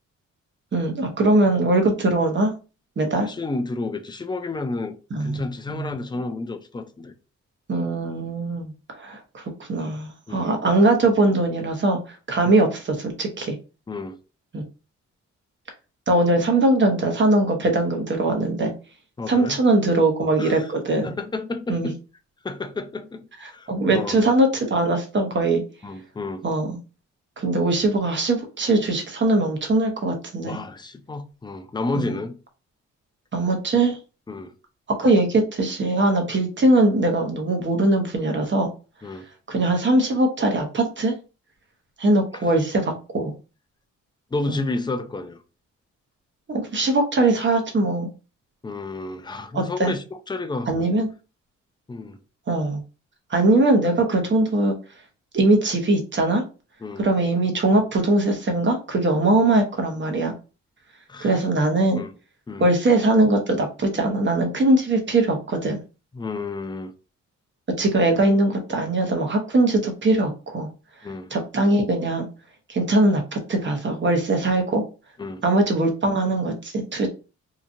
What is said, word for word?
음, 아, 그러면 월급 들어오나? 매달? 훨씬 들어오겠지. 십억이면은 괜찮지. 생활하는데 전혀 문제 없을 것 같은데. 음, 그렇구나. 음, 아, 안 가져본 돈이라서 감이 없어, 솔직히. 음. 음. 나 오늘 삼성전자 사놓은 거 배당금 들어왔는데 아, 그래? 삼천 원 들어오고 막 이랬거든. 음, 어, 외투 어, 사놓지도 않았어, 거의. 음, 음. 어, 근데 오십억, 아, 십억치 주식 사놓으면 엄청날 것 같은데. 와, 십억. 음. 음, 나머지는? 나머지? 음, 아까 얘기했듯이, 아, 나 빌딩은 내가 너무 모르는 분야라서 음. 그냥 한 삼십억짜리 아파트 해놓고 월세 받고, 너도 음, 집이 있어야 될 거 아니야. 십억짜리 사야지 뭐. 음, 아, 근데 서울에 어때? 십억짜리가, 아니면, 음, 어, 아니면 내가 그 정도 이미 집이 있잖아? 음, 그러면 이미 종합부동세세인가? 그게 어마어마할 거란 말이야. 그래서 나는 음, 음, 월세에 사는 것도 나쁘지 않아. 나는 큰 집이 필요 없거든. 음, 뭐 지금 애가 있는 것도 아니어서 막 학군지도 필요 없고, 음, 적당히 그냥 괜찮은 아파트 가서 월세 살고, 음. 나머지 몰빵하는 거지. 투,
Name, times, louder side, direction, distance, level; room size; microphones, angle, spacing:
voice 1, 0.7-2.5 3.0-3.3 5.1-5.4 5.7-5.9 7.7-9.4 9.7-12.0 12.3-13.6 14.5-14.6 16.1-18.7 19.3-21.1 21.7-21.9 23.7-25.6 26.4-26.8 27.4-30.6 32.0-32.1 33.3-34.0 35.0-38.7 39.5-41.1 42.0-43.3 44.5-44.6 46.5-48.1 49.5-49.9 50.7-51.1 52.5-52.8 53.3-54.7 55.3-56.4 57.0-60.3 61.2-62.0 62.6-65.8 67.8-70.7 71.3-72.3 72.7-74.8 75.4-77.1, right 2 dB, 40° right, 1.0 m, -21 dB
voice 2, 3.1-7.1 10.3-10.6 12.4-12.6 13.9-14.2 19.2-19.6 20.4-20.7 21.0-22.0 22.4-24.3 25.8-26.4 30.5-32.4 34.3-34.5 39.0-39.3 44.3-45.4 48.6-50.7 51.9-52.2 56.8-57.0 59.3-59.4 61.1-61.3 62.0-62.1 62.5-62.7 66.1-66.9 71.0-71.3 74.4-74.5 75.2-75.4, left 3 dB, 15° left, 0.4 m, -31 dB
2.9 x 2.3 x 2.6 m
cardioid pair, 65°, 30 cm